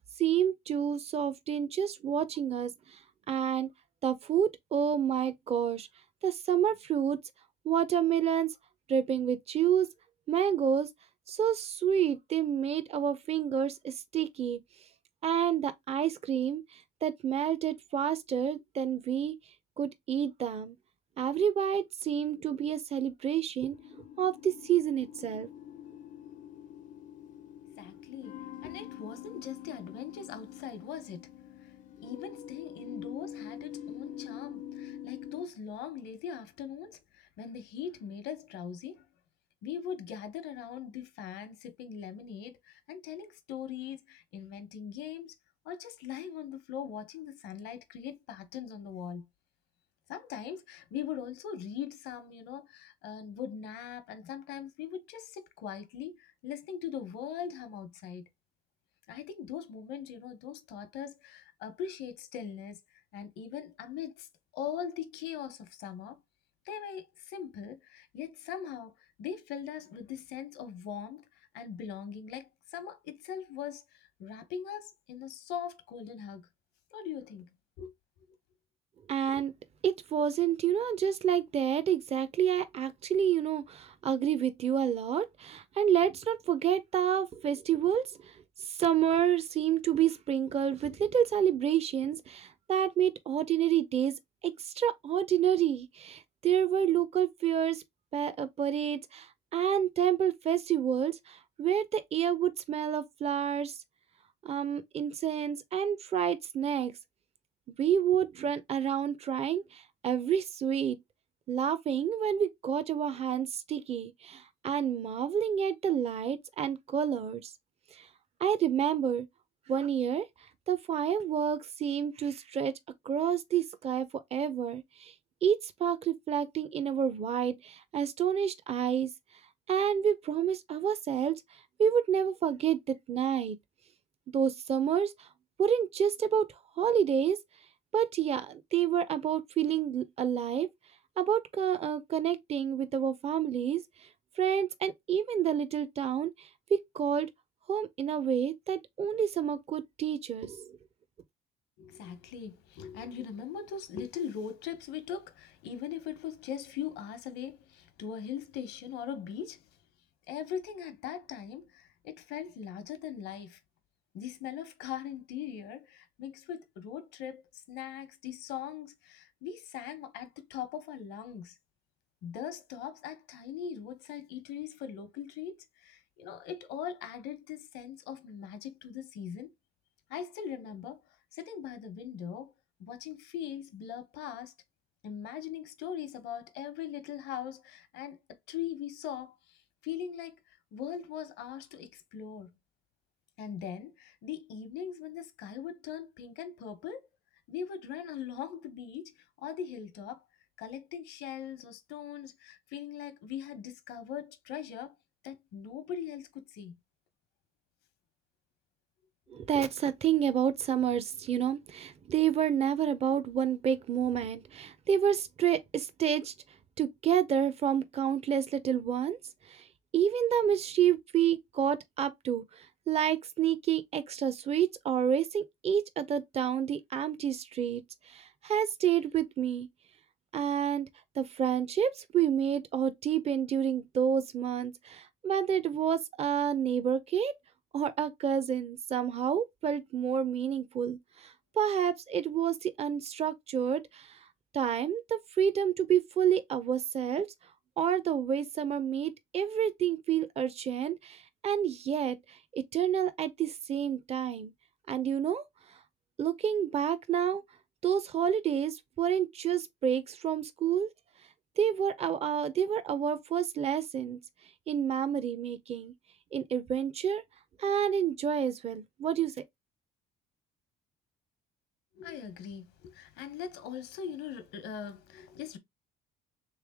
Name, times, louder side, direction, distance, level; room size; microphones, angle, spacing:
voice 1, 0.2-3.0 3.3-3.7 4.0-5.9 6.2-7.2 7.6-8.5 8.9-9.9 10.3-10.9 11.3-14.6 15.2-19.4 19.8-20.8 21.2-23.8 24.2-25.5 79.1-79.5 79.8-88.3 88.7-97.8 98.1-103.7 104.4-106.9 107.8-111.0 111.5-117.5 117.9-118.1 118.4-119.3 119.7-120.3 120.7-122.8 123.1-125.1 125.4-129.1 129.7-131.3 131.8-133.6 134.3-135.3 135.6-136.5 136.8-137.4 137.9-140.7 141.2-143.8 144.4-147.3 147.7-150.8 209.3-216.3 216.8-219.2 219.5-219.6 219.9-229.7 230.3-230.9 231.2-237.3 237.7-244.2 244.5-247.3 247.8-254.5 254.9-255.4 256.2-257.4 257.8-260.9 261.6-264.2 264.7-265.9 266.3-267.2 267.6-269.3, right 9 dB, 40° right, 0.6 m, -29 dB
sound 1, 23.6-35.5, left 10 dB, 50° left, 0.4 m, -45 dB
voice 2, 27.7-31.3 31.6-31.7 32.0-39.0 39.6-45.3 45.6-49.3 50.1-58.3 59.1-64.3 64.5-66.2 66.6-68.9 69.2-76.5 76.9-77.9 151.8-159.6 160.3-163.6 164.1-171.6 172.2-179.5 180.1-181.0 181.3-182.5 182.8-184.5 185.0-192.5 193.4-197.1 197.5-199.1 199.4-200.2 200.6-204.9 205.2-206.8 209.4-209.5 271.9-275.6, left 9 dB, 90° left, 0.9 m, -41 dB
3.4 x 3.3 x 3.5 m
cardioid pair, 110°, 17 cm